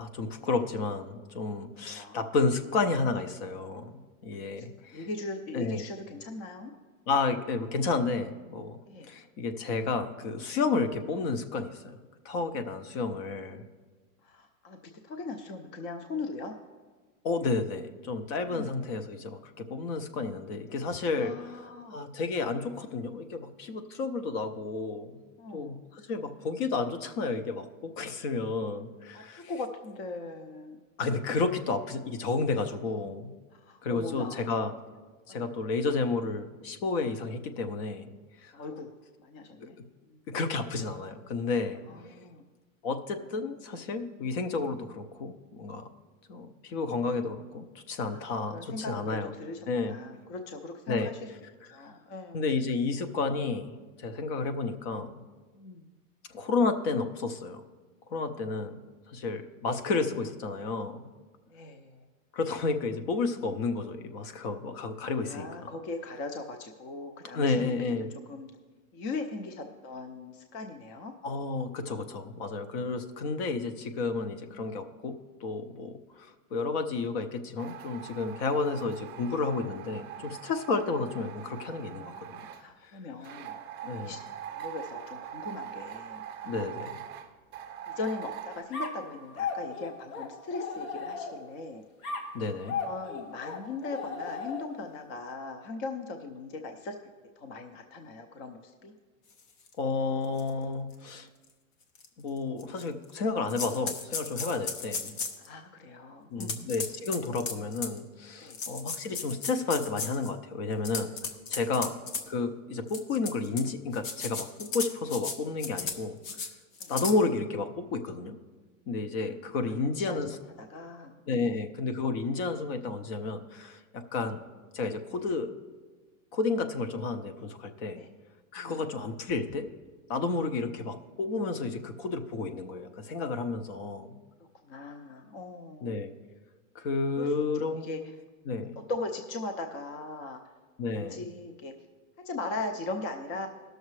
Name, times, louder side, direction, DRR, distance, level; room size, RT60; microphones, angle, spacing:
voice 1, 0.0-5.1 5.5-5.8 7.1-8.8 9.1-12.0 12.2-13.6 17.2-21.5 21.9-25.2 25.5-29.5 31.0-33.3 33.8-34.7 35.3-38.1 38.4-38.5 39.6-39.7 40.3-41.8 42.8-45.8 46.3-49.3 49.7-50.0 50.9-51.1 51.7-51.8 52.3-55.1 56.3-57.6 58.1-58.8 59.1-61.0 62.3-65.5 67.3-68.1 71.2-75.1 75.4-82.4 83.8-84.2 86.4-86.9 92.3-92.8 99.8-101.3 102.2-105.1 106.3-111.1 111.5-111.9 112.3-116.2 116.9-118.4 118.9-120.4 121.3-124.4 124.7-125.5 126.3-128.0 128.5-129.7 130.1-134.1 135.8-136.1 136.7-137.9 138.5-138.8 140.8-141.2, left 4 dB, 50° left, 8 dB, 0.8 m, -31 dB
voice 2, 1.8-2.2 4.9-6.7 8.9-9.1 14.2-14.8 15.0-16.5 18.5-18.7 21.1-22.0 25.4-25.8 29.1-30.8 33.5-34.4 35.3-35.5 38.5-38.9 39.2-39.8 40.1-40.2 41.9-42.4 48.1-48.3 48.5-51.2 51.7-52.5 55.5-55.8 61.5-62.0 65.2-67.8 68.3-68.5 68.9-71.1 74.3-74.4 82.5-83.6 84.0-84.2 84.5-86.2 87.9-91.8 92.8-96.9 97.4-98.9 105.4-106.5 108.4-108.6 116.8-116.9 119.7-120.2 120.6-121.6 122.4-122.5 127.9-128.1 128.6-128.9 134.7-136.1 137.2-137.3 137.6-138.0 138.8-140.4 140.9-141.7 142.2-143.5, left 3 dB, 30° left, 5 dB, 0.5 m, -39 dB
sound 1, 77.6-82.6 83.2-88.6, right 9 dB, 25° right, 0.7 m, -42 dB
sound 2, 88.7-91.6 92.0-94.9, left 5 dB, 85° left, 1.5 m, -36 dB
sound 3, 99.7-99.8 100.4-100.5 100.9-101.0 101.9-102.1 102.6-103.1 103.5-105.5 106.4-108.0 108.5-110.3 110.7-112.2 112.9-113.6 113.9-115.3 115.6-116.0 116.2-116.5 116.8-117.1, left 5 dB, 65° left, 1.2 m, -35 dB
17.5 x 6.5 x 3.2 m, 1.4 s
supercardioid pair, 145°, 41 cm